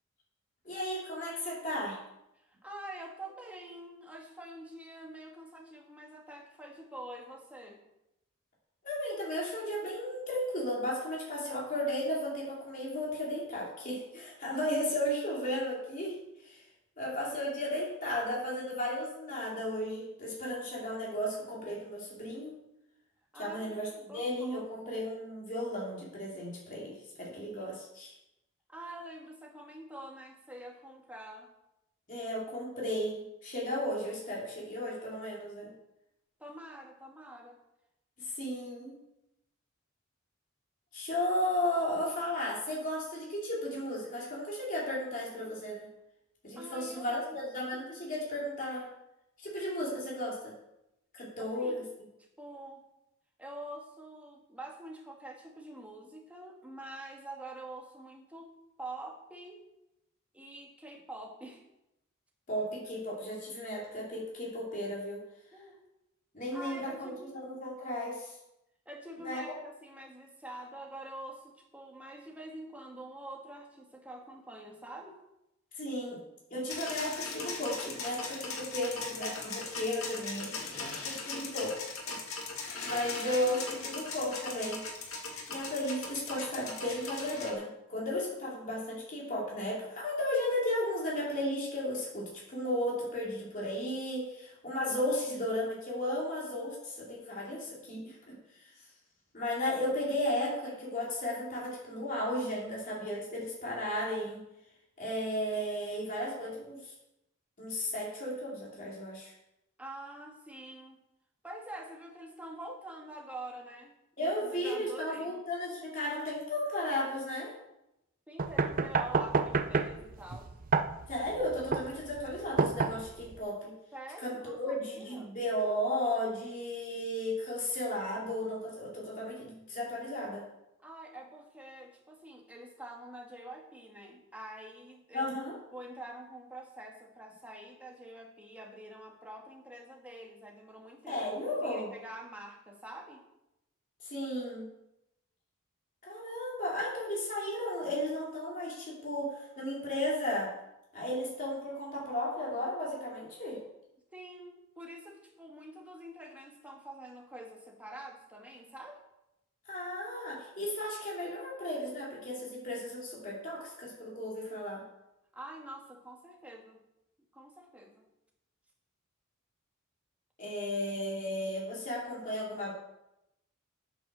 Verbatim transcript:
E aí, como é que você tá? Ah, eu tô bem. Hoje foi um dia meio cansativo, mas até que foi de boa. E você? Bem, também eu achei um dia bem tranquilo. Eu basicamente passei, eu acordei, levantei pra comer e voltei a deitar, porque amanheceu chovendo aqui. Eu passei o dia deitada, fazendo vários nada hoje. Tô esperando chegar um negócio que eu comprei pro meu sobrinho, que amanhã é Ai, que aniversário dele, eu gostoso. comprei um violão de presente pra ele. Espero que ele goste. Ah, eu lembro, você comentou, né, que você ia comprar. É, eu comprei. Chega hoje, eu espero que chegue hoje, pelo menos, né? Tomara, tomara. Sim. Deixa eu falar, você gosta de que tipo de música? Acho que eu nunca cheguei a perguntar isso pra você, né? A gente falou Ai, isso eu, várias vezes, mas eu nunca cheguei a te perguntar que tipo de música você gosta? Cantor, assim, assim. tipo, eu ouço basicamente qualquer tipo de música, mas agora eu ouço muito pop e K-pop. Pop, K-pop. Já tive uma época K-popeira, viu? Nem Ai, lembro há eu quantos tive. anos atrás, Eu tive uma né? época assim mais viciada, agora eu ouço, tipo, mais de vez em quando um ou outro artista que eu acompanho, sabe? Sim, eu tive a minha época de tudo um pouco. Tive uma época de roqueira, tive época de roqueira também. Tive tudo um pouco. Mas eu ouço tudo um pouco também. Minha playlist do Spotify é bem variadora. Quando eu escutava bastante K-pop na época, ah, então hoje ainda tem alguns da minha playlist que eu escuto, tipo um outro perdido por aí, umas hosts de dorama que eu amo, as hosts, eu tenho várias aqui. Mas né, eu peguei a época que o God Seven tava tipo no auge ainda, sabe? Antes deles pararem. É, e várias coisas, uns, uns sete, oito anos atrás, eu acho. Ah, sim. Pois é, você viu que eles estão voltando agora, né? Eu vi, Inclusive, eu eles estavam adorei. voltando, eles ficaram um tempão parados, né? Sim, teve o B O lá com o filho deles e tal. Sério, eu tô totalmente desatualizada desse negócio de K-pop. De Sério? Não cantor, de, de sabia? B O, de cancelado, ou não cancelado. Eu tô totalmente desatualizada. Ai, é porque, tipo assim, eles estavam na J Y P, né? Aí eles Aham. tipo, entraram com um processo pra sair da J Y P, abriram a própria empresa deles. Aí demorou muito tempo pra eles conseguirem Sério? pegar a marca, sabe? Sim. Caramba. Ah, então eles saíram, eles não estão mais, tipo, numa empresa. Aí eles estão por conta própria agora, basicamente? Sim, por isso que, tipo, muitos dos integrantes estão fazendo coisas separadas também, sabe? Ah, isso eu acho que é melhor pra eles, né? Porque essas empresas são super tóxicas, pelo que eu ouvi falar. Ai, nossa, com certeza. Com certeza. É, você acompanha alguma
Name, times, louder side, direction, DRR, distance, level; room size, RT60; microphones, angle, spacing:
voice 1, 0.7-2.0 8.8-16.2 16.4-16.6 17.0-22.5 23.3-23.9 24.1-28.1 32.1-35.7 38.2-39.0 40.9-45.9 46.4-48.9 49.4-50.5 51.2-51.8 62.5-65.2 66.3-68.3 69.2-69.4 75.8-76.2 76.5-82.2 82.8-84.8 85.5-98.4 99.3-104.4 105.0-106.9 107.6-109.3 114.2-117.5 121.1-123.7 124.2-130.4 135.1-135.6 141.1-141.9 144.0-144.7 146.0-150.5 150.9-153.6 159.7-164.8 170.4-172.7, left 1 dB, 40° left, -4 dB, 3.7 m, -34 dB
voice 2, 2.4-7.8 23.3-24.6 28.7-31.5 36.4-37.6 46.6-47.6 51.5-51.9 52.4-52.8 53.4-59.6 60.3-61.6 65.5-65.8 66.5-67.4 68.9-75.2 109.8-111.0 111.4-115.4 118.3-120.5 123.9-125.4 130.8-135.3 135.7-143.2 154.1-159.0 165.3-166.8 167.3-168.0, right 1 dB, 5° right, -1 dB, 1.8 m, -46 dB
sound 1, 76.7-87.5, left 3 dB, 80° left, 2.1 m, -39 dB
sound 2, 118.4-123.4, right 4 dB, 40° right, 0.5 m, -30 dB
8.9 x 7.0 x 6.4 m, 0.87 s
head